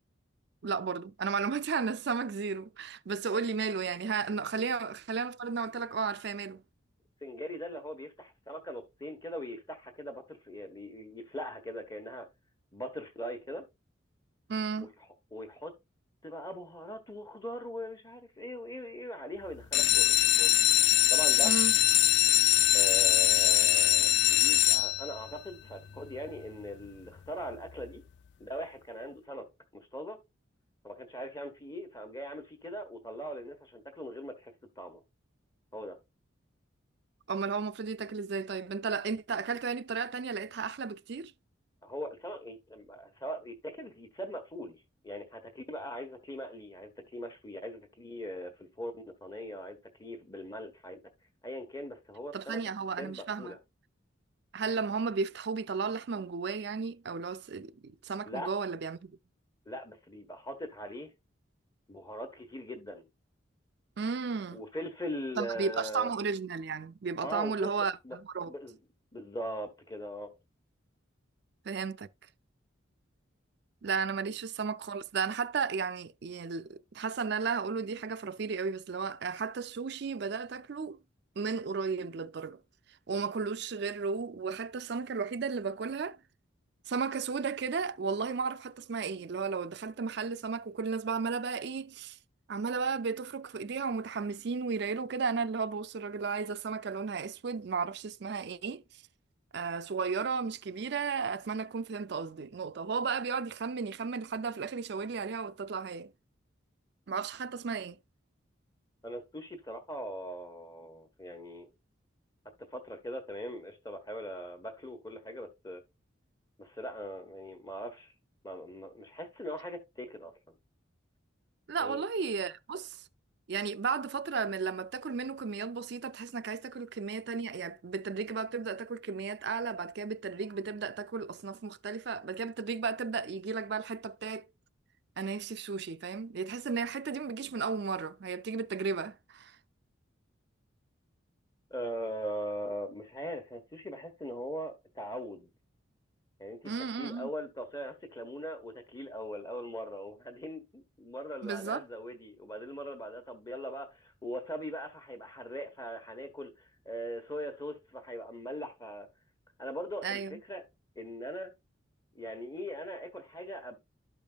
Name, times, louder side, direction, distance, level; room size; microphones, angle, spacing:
voice 1, 0.6-6.6 14.5-14.9 21.4-21.7 37.3-41.3 52.3-53.5 54.5-59.2 64.0-64.6 65.4-68.5 71.6-72.1 73.8-81.0 81.4-82.6 83.1-86.2 86.9-92.2 92.5-98.8 99.5-106.1 107.1-108.0 121.7-123.0 123.5-134.5 135.2-139.6 146.6-147.3 151.4-151.8 160.0-160.4, right 5 dB, 55° right, 0.4 m, -34 dB
voice 2, 7.2-12.3 12.7-13.7 14.8-14.9 15.3-15.7 16.2-20.6 21.1-21.5 22.7-28.0 28.4-30.2 30.8-35.0 35.7-36.0 41.8-51.0 51.4-52.6 53.0-53.6 58.2-58.5 59.6-61.1 61.9-63.1 64.5-66.1 67.2-68.2 68.5-68.8 69.1-70.3 74.2-74.4 109.0-111.7 112.7-115.8 116.6-118.1 118.4-120.5 121.8-122.1 141.7-145.5 146.4-159.1 159.6-160.6 160.9-161.5 162.1-163.8, equal, 20° left, 1.3 m, -41 dB
sound 1, 19.6-25.3 26.0-26.4 26.8-26.9 27.2-27.3 27.7-27.8, left 15 dB, 60° left, 0.3 m, -23 dB
12.5 x 5.2 x 2.4 m
head